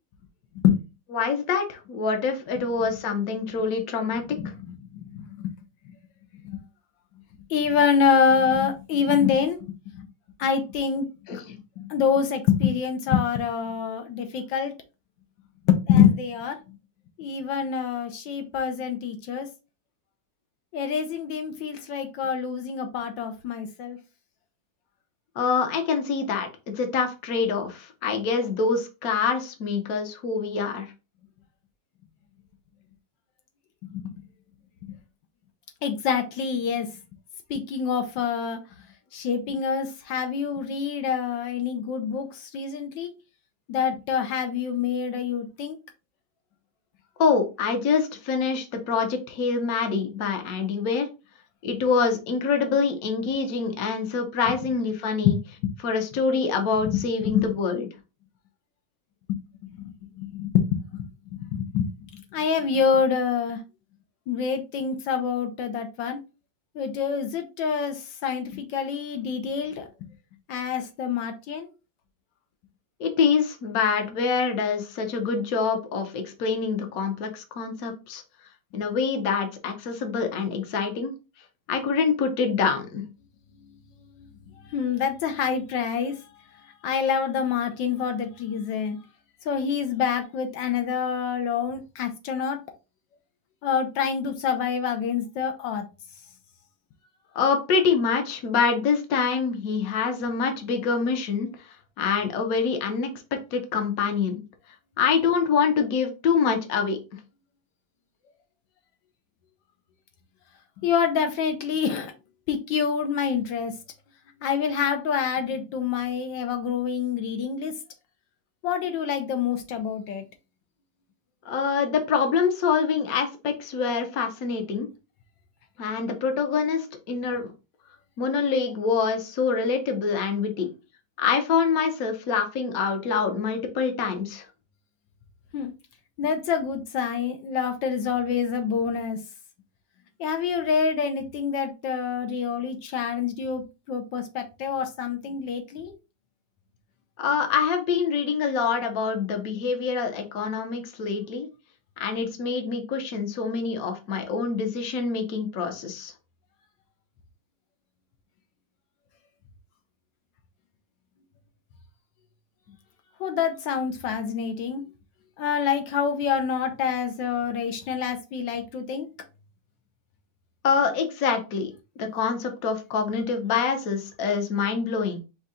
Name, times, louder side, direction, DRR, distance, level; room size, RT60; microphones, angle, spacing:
voice 1, 1.1-4.2 11.3-11.6 25.4-30.9 47.2-51.1 51.6-55.4 55.8-57.9 73.0-78.2 78.7-81.1 81.7-83.0 97.3-104.4 105.0-107.0 121.4-124.9 125.8-127.5 128.2-130.7 131.2-134.5 147.2-151.5 152.0-156.1 170.6-171.7 172.0-175.2, left 5 dB, 60° left, 5 dB, 1.1 m, -25 dB
voice 2, 4.4-5.6 5.9-6.0 6.4-6.6 7.5-9.6 9.9-10.1 10.4-11.1 11.8-14.7 15.6-16.6 17.2-19.5 20.7-24.0 33.9-34.2 34.8-34.9 35.8-36.9 37.5-38.6 39.1-43.1 43.7-45.8 55.2-55.4 55.6-55.7 56.8-57.0 57.3-57.6 59.3-59.4 59.8-63.6 64.3-66.2 66.7-69.9 70.5-71.7 84.2-84.3 84.7-86.2 86.8-89.0 89.5-92.6 93.6-95.8 110.8-112.1 112.5-113.7 114.4-117.7 118.6-120.2 135.5-135.7 136.2-139.2 140.2-145.9 163.2-164.9 165.4-169.1, left 7 dB, 80° left, 6 dB, 1.3 m, -26 dB
5.4 x 2.3 x 3.6 m, 0.29 s
omnidirectional pair, 2.0 m